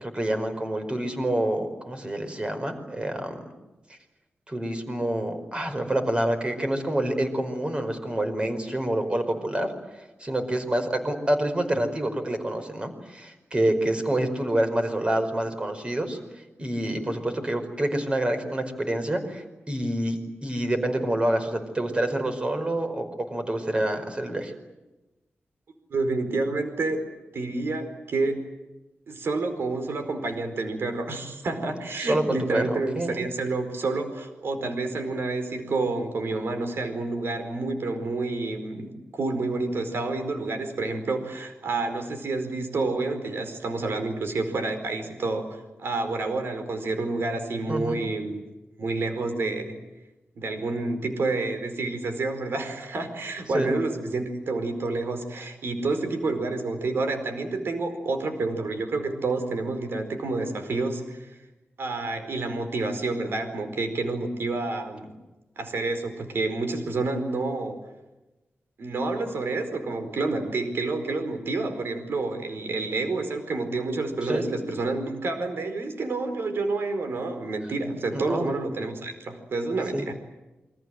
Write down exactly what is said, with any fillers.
creo que le llaman como el turismo, ¿cómo se les llama? Eh, am, turismo, ah, se me fue la palabra, que, que no es como el, el común o no es como el mainstream o lo, o lo popular, sino que es más a, a turismo alternativo, creo que le conocen, ¿no? Que, que es como dices tú, lugares más desolados, más desconocidos, y, y por supuesto que yo creo que es una gran una experiencia, y, y depende cómo lo hagas, o sea, ¿te gustaría hacerlo solo o, o cómo te gustaría hacer el viaje? Definitivamente diría que solo con un solo acompañante, mi perro. Solo con tu perro, Literalmente ok. me gustaría hacerlo solo o tal vez alguna vez ir con, con mi mamá, no sé, a algún lugar muy, pero muy mm, cool, muy bonito. Estaba viendo lugares, por ejemplo, ah, no sé si has visto, obviamente ya estamos hablando inclusive fuera de país y todo, a Bora Bora lo considero un lugar así Ujú. muy, muy lejos de, de algún tipo de, de civilización, ¿verdad? O al menos lo Sí. suficientemente bonito, lejos y todo este tipo de lugares, como te digo. Ahora, también te tengo otra pregunta, porque yo creo que todos tenemos literalmente como desafíos ah, y la motivación, ¿verdad? Como que, que nos motiva a hacer eso, porque muchas personas no, no hablan sobre eso, como qué, onda, qué, qué lo, qué los motiva. Por ejemplo, el, el ego es algo que motiva mucho a las personas y las Sí. personas nunca hablan de ello. Y es que no, yo, yo no ego, ¿no? Mentira, o sea, todos los humanos lo No. tenemos adentro, entonces es una Sí. mentira.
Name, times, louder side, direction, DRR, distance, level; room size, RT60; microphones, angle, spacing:
voice 1, 0.0-3.4 3.9-4.0 4.5-9.7 10.2-16.2 16.6-24.5 32.0-33.2 47.7-48.0 53.5-53.7 74.2-74.7 78.1-78.5 79.9-80.0, right 1 dB, 25° right, 7 dB, 5.1 m, -27 dB
voice 2, 25.9-27.0 27.3-28.4 29.1-48.4 48.8-49.8 50.4-61.4 61.8-65.1 65.6-67.8 68.8-80.1, right 3 dB, 70° right, 8 dB, 4.7 m, -29 dB
29.0 x 24.5 x 7.9 m, 1.0 s
wide cardioid pair, 130°, 4 cm